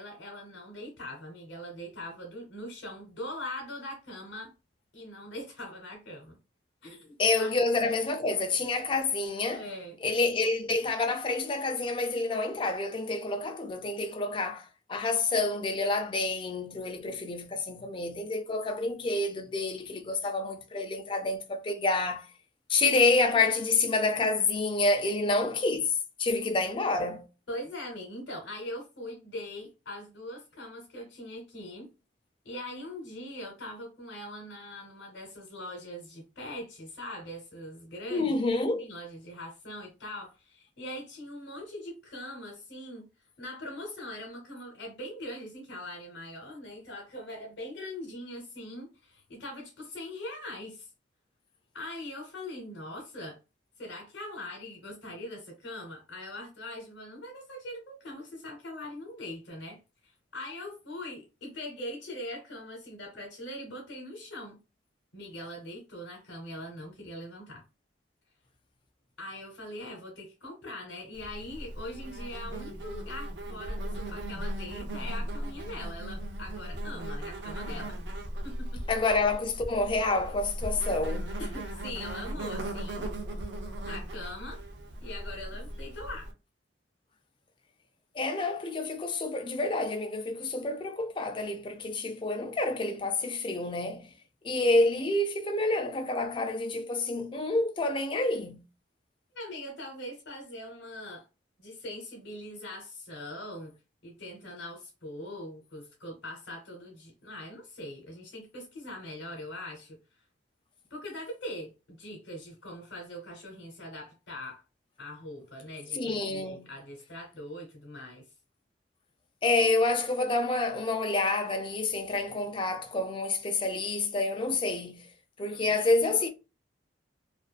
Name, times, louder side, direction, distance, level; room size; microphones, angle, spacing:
voice 1, 0.0-4.5 4.9-6.4 6.8-7.7 9.5-9.9 27.5-31.9 32.4-38.3 38.8-43.1 43.4-50.9 51.7-53.4 53.8-64.6 65.1-67.6 69.2-78.0 78.4-78.8 81.4-83.1 83.8-84.6 85.0-86.3 99.3-101.2 101.6-103.7 104.0-110.0 110.9-114.6 115.0-118.2 125.7-125.8, left 1 dB, 75° left, 0.9 m, -42 dB
voice 2, 7.2-9.7 10.0-22.3 22.7-25.9 26.2-27.3 38.1-38.9 78.9-81.3 88.1-94.1 94.4-98.6 115.9-116.7 119.4-125.1 125.4-126.3, left 3 dB, 25° left, 0.4 m, -28 dB
Insect, 71.1-86.3, right 1 dB, 65° right, 0.6 m, -37 dB
2.4 x 2.3 x 2.3 m
head